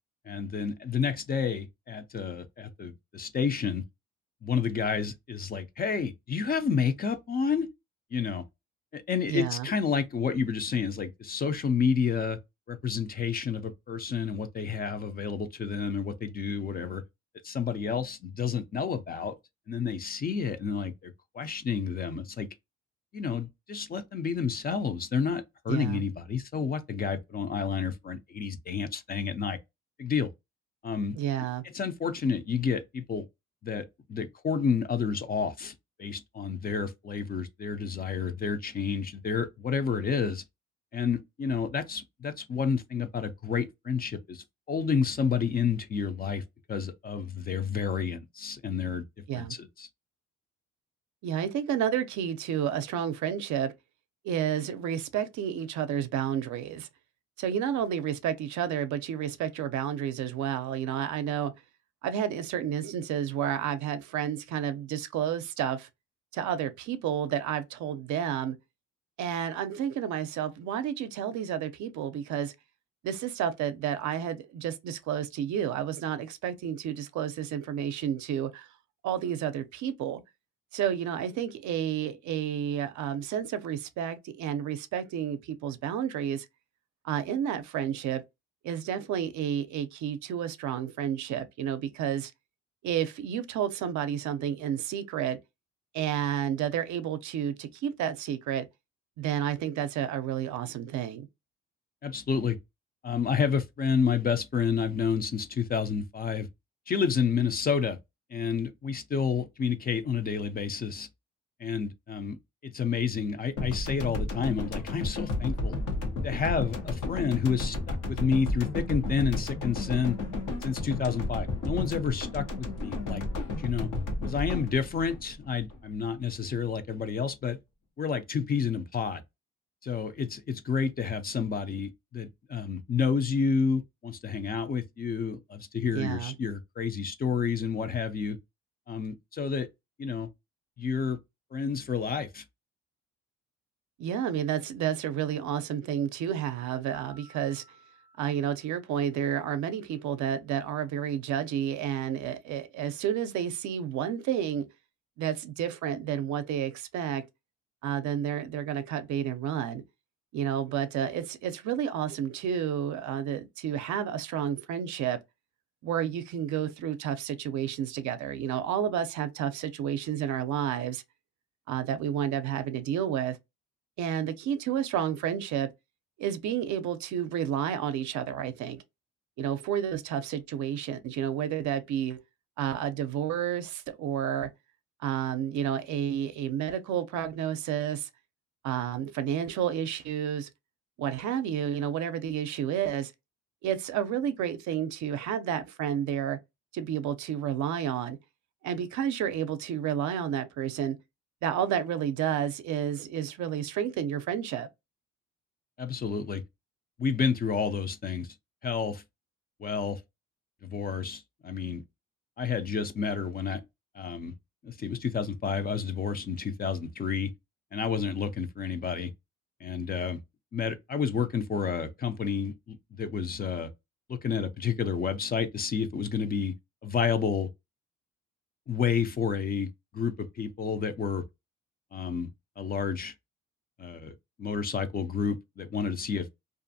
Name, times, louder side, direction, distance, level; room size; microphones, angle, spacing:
voice 1, 0.3-3.8 4.4-7.7 8.1-8.4 8.9-12.4 12.7-17.0 17.4-19.3 19.7-22.5 23.1-29.6 30.0-30.3 30.8-31.2 31.7-33.3 33.6-35.7 36.0-40.4 40.9-49.1 49.3-49.9 102.0-102.6 103.0-106.5 106.9-108.0 108.3-111.1 111.6-112.4 112.6-115.8 116.2-120.2 120.6-123.2 123.6-123.9 124.2-127.6 128.0-129.2 129.8-138.4 138.9-139.7 140.0-140.3 140.8-141.2 141.5-142.4 205.8-206.4 207.0-208.3 208.6-209.0 209.6-210.0 210.6-211.8 212.4-213.6 213.9-214.3 214.6-217.3 217.7-219.1 219.6-220.2 220.5-223.7 224.1-226.5 226.8-227.5 228.7-229.7 229.9-231.2 231.9-232.3 232.6-233.1 233.8-236.3, left 6 dB, 30° left, 0.4 m, -30 dB
voice 2, 9.3-9.7 25.7-26.0 31.1-31.6 49.3-49.6 51.2-53.7 54.2-56.9 57.4-61.5 62.0-65.9 66.3-68.6 69.2-72.5 73.0-78.7 79.0-80.2 80.7-86.5 87.0-88.2 88.6-92.3 92.8-95.4 95.9-98.7 99.2-101.3 135.9-136.3 144.0-147.6 148.2-154.7 155.2-157.2 157.8-159.8 160.3-165.2 165.8-171.0 171.7-173.4 174.0-175.7 176.2-178.8 179.4-182.2 182.6-184.5 185.0-188.1 188.6-190.5 191.0-193.1 193.6-196.4 196.7-198.2 198.6-201.0 201.4-204.7, right 9 dB, 70° right, 0.5 m, -30 dB
sound 1, 113.6-126.0, left 2 dB, 90° left, 0.9 m, -33 dB
Musical instrument, 115.4-123.9, left 3 dB, 55° left, 1.0 m, -51 dB
Mallet percussion, 146.9-149.3, equal, 70° left, 1.2 m, -57 dB
2.5 x 2.4 x 2.6 m
cardioid pair, 90°, 30 cm